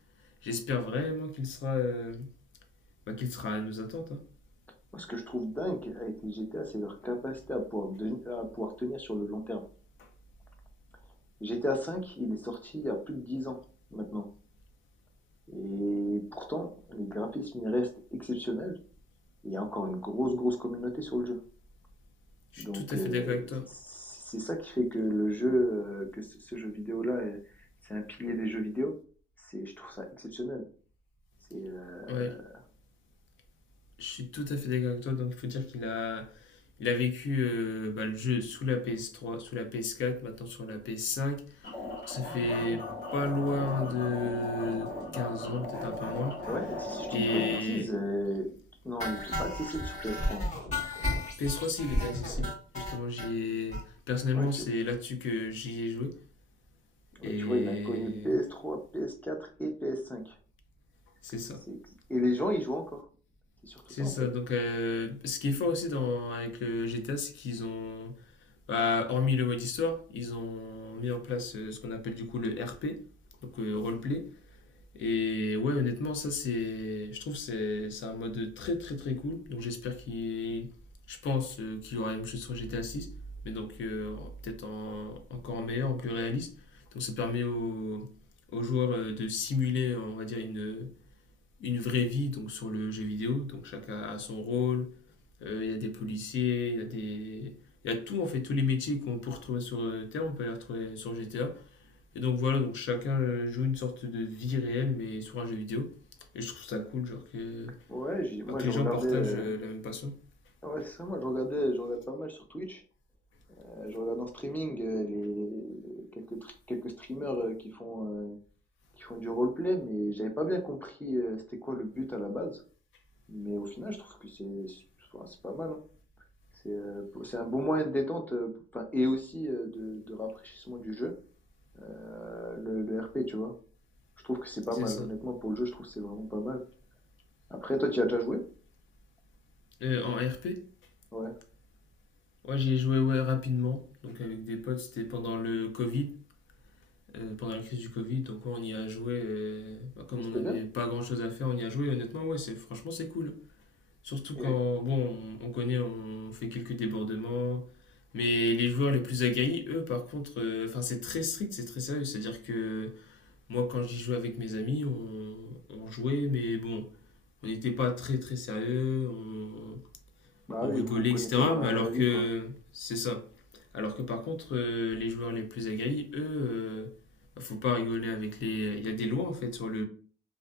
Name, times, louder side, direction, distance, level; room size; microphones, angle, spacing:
voice 1, 0.4-2.3 3.1-4.2 10.0-10.1 22.5-23.7 32.1-32.4 34.0-41.8 42.1-42.9 43.1-46.4 47.1-47.9 51.4-56.2 57.2-58.3 61.2-61.6 63.9-68.3 68.7-73.0 73.4-74.3 74.9-80.7 81.1-83.1 83.4-88.1 88.5-90.9 91.6-94.9 95.4-97.5 97.8-101.6 102.1-105.9 106.3-107.8 108.5-110.2 134.7-135.1 139.8-140.6 142.4-146.1 147.1-153.4 154.0-166.9 167.4-169.8 170.6-173.3 173.5-176.9 177.4-179.8, left 3 dB, 75° left, 0.6 m, -32 dB
voice 2, 4.9-9.6 11.4-13.6 13.9-14.3 15.5-18.8 19.4-21.4 22.6-23.4 23.8-27.4 27.8-29.0 29.4-30.6 31.5-32.4 46.5-48.5 48.8-50.5 54.3-54.6 57.2-60.4 61.7-63.1 63.6-64.3 107.9-109.5 110.6-112.8 113.6-118.4 119.0-122.6 123.3-124.8 125.1-125.8 126.6-131.1 131.8-133.5 134.2-136.6 137.5-138.4 141.1-141.3 150.1-150.6 154.3-154.5 170.5-172.2, equal, 10° left, 0.6 m, -33 dB
sound 1, 41.6-47.6, left 2 dB, 55° left, 1.3 m, -37 dB
sound 2, 49.0-53.3 53.7-53.8 54.1-54.2 54.5-54.6 54.9-55.0, left 1 dB, 35° left, 1.1 m, -33 dB
2.6 x 2.4 x 2.2 m
cardioid pair, 90°, 20 cm